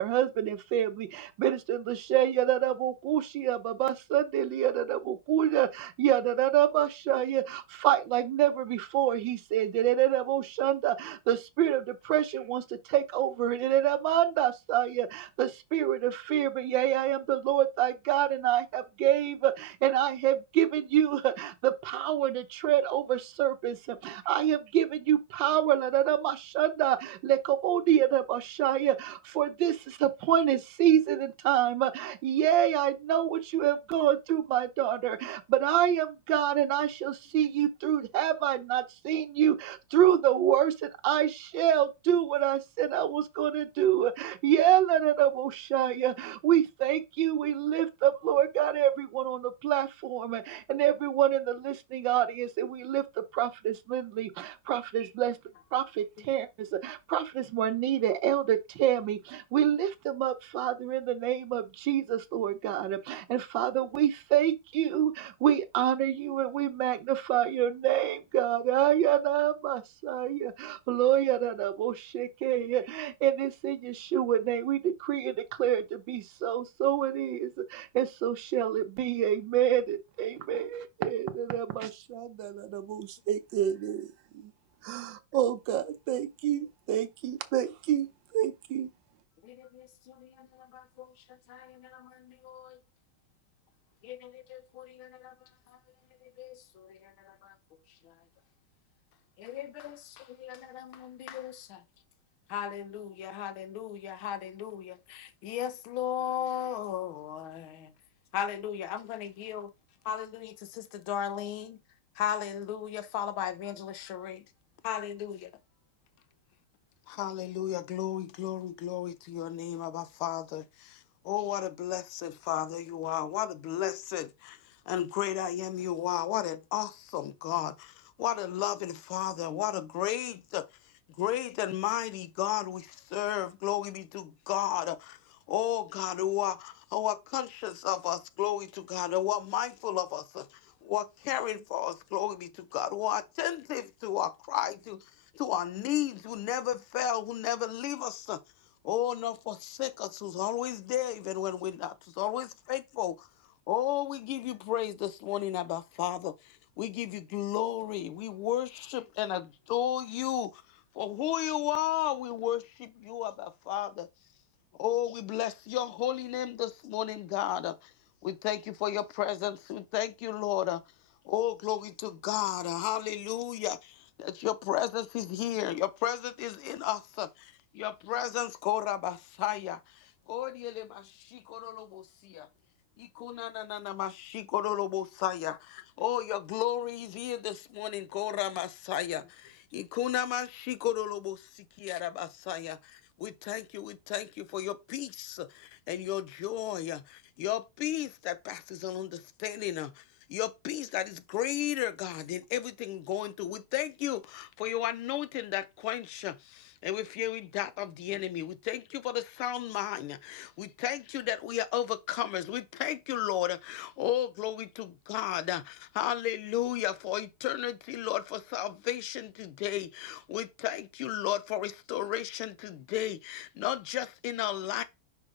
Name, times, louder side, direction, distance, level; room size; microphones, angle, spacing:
voice 1, 0.0-55.4 55.7-84.1 84.3-84.5 84.8-88.1 88.3-88.9, right 11 dB, 65° right, 1.4 m, -27 dB
voice 2, 89.4-91.1 91.5-92.8 94.0-95.3 96.2-97.5 98.1-98.2 99.4-101.8 102.5-107.9 108.3-109.7 110.0-111.8 112.2-114.4 114.8-115.5, left 10 dB, 75° left, 1.6 m, -37 dB
voice 3, 117.1-121.0 121.2-124.6 124.9-130.7 131.2-135.2 135.5-140.5 140.8-145.0 145.3-148.4 148.8-153.3 153.7-156.3 156.8-160.6 161.0-164.1 164.8-167.8 168.2-170.8 171.3-179.8 180.3-182.5 183.0-200.0 200.3-224.8, left 13 dB, 90° left, 1.5 m, -33 dB
5.6 x 3.8 x 4.8 m
omnidirectional pair, 2.3 m